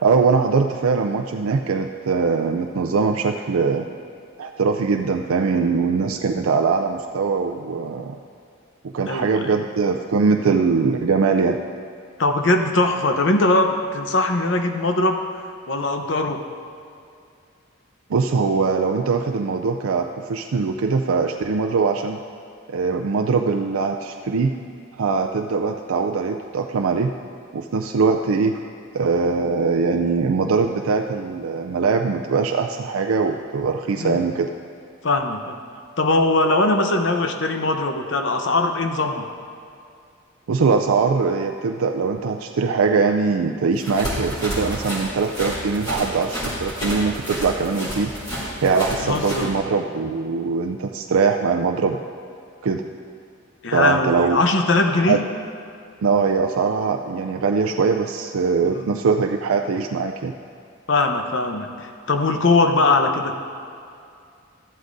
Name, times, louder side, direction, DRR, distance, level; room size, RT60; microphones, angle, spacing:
voice 1, 0.0-3.9 4.4-8.2 8.8-11.6 18.1-22.2 22.7-24.5 25.0-27.1 27.5-28.6 28.9-34.5 40.5-48.1 48.6-52.0 52.6-52.8 53.7-54.4 54.9-55.2 56.0-60.3, right 4 dB, 85° right, 4 dB, 0.4 m, -21 dB
voice 2, 9.0-9.5 12.2-15.2 15.7-16.4 34.0-34.2 35.0-35.5 36.0-39.3 49.0-49.5 53.6-55.2 58.6-59.0 60.9-63.3, left 2 dB, 60° left, 5 dB, 0.8 m, -21 dB
sound 1, 43.8-49.5, equal, 20° left, 2.8 m, -30 dB
14.0 x 11.5 x 2.6 m, 2.4 s
head